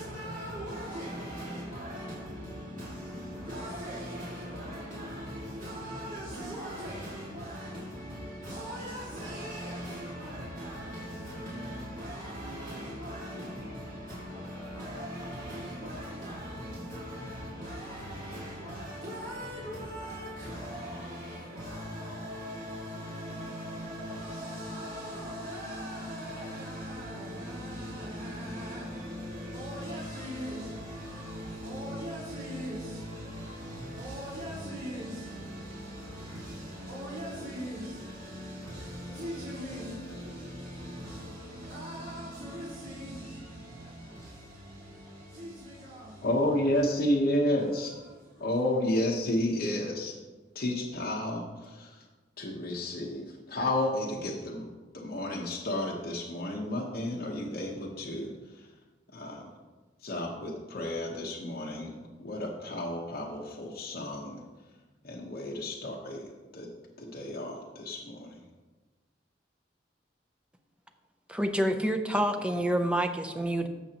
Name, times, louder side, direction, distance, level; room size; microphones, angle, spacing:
voice 1, 0.0-46.4 46.7-48.5, equal, 50° right, 2.1 m, -40 dB
voice 2, 46.2-47.9 48.4-50.1 50.5-52.0 52.4-54.7 54.9-58.3 59.1-59.5 60.0-64.4 65.0-66.3 66.5-66.7 67.0-68.4, left 1 dB, 55° left, 1.1 m, -31 dB
voice 3, 71.3-73.7, right 1 dB, 5° right, 0.6 m, -28 dB
14.0 x 6.0 x 3.0 m
head